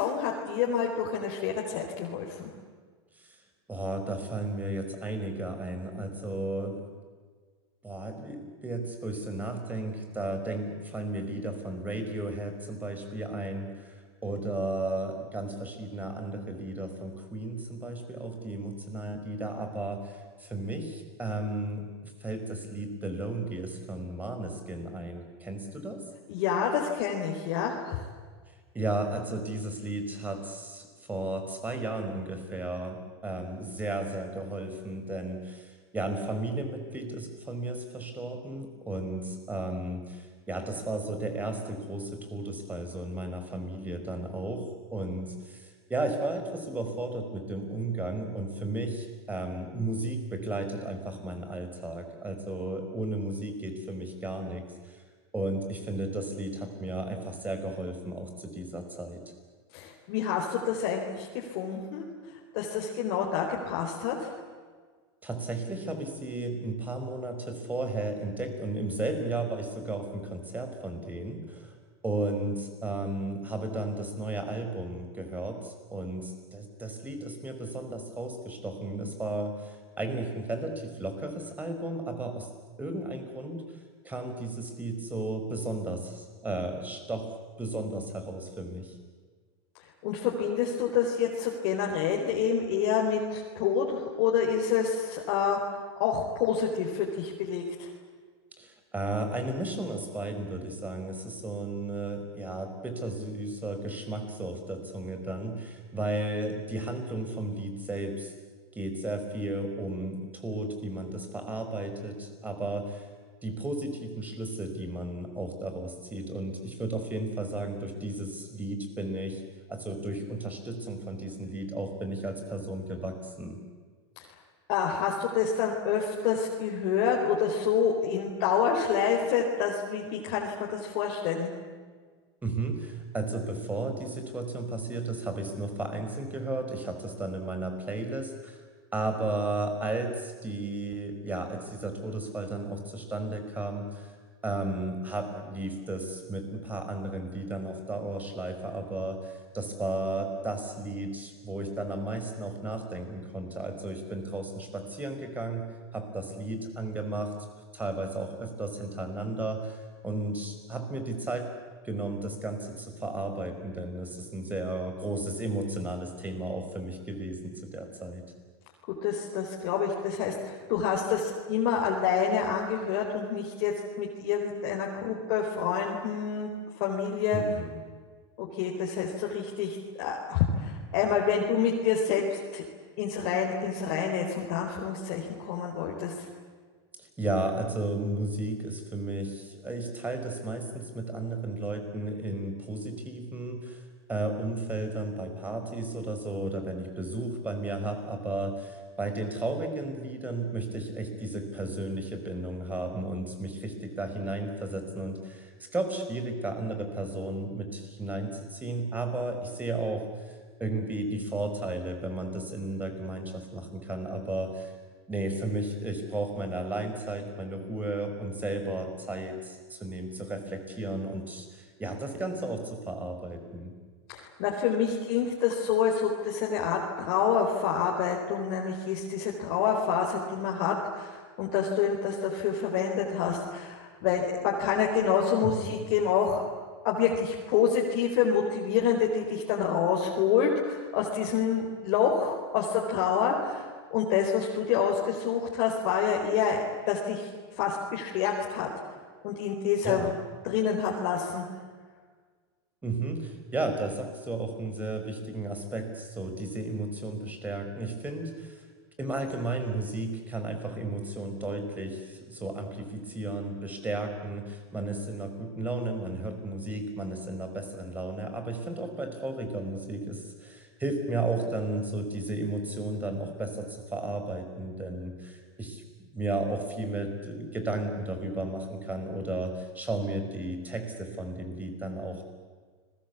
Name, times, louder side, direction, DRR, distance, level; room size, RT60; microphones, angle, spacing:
voice 1, 0.0-2.5 26.3-28.0 59.7-62.1 62.5-64.3 90.0-95.6 96.0-97.9 124.7-131.5 169.0-176.5 176.8-177.4 178.4-182.6 183.0-186.3 224.1-236.4 236.8-247.3 247.5-248.7 249.2-250.1 250.4-251.4, left 7 dB, 60° left, -1 dB, 4.4 m, -27 dB
voice 2, 3.7-6.8 7.8-14.0 14.2-26.0 28.7-44.6 44.9-55.0 55.3-59.3 65.2-71.7 72.0-82.5 82.8-83.6 84.0-87.3 87.6-89.0 98.6-108.3 108.7-113.1 113.4-119.4 119.7-123.6 132.4-138.6 138.9-144.1 144.4-155.7 155.9-157.3 157.7-161.5 161.8-168.2 177.3-177.8 187.0-214.7 215.1-223.7 235.4-235.8 249.8-250.1 252.8-258.6 259.0-282.2, right 2 dB, 10° right, 6 dB, 5.4 m, -34 dB
30.0 x 22.0 x 8.5 m, 1.5 s
supercardioid pair, 125°, 14 cm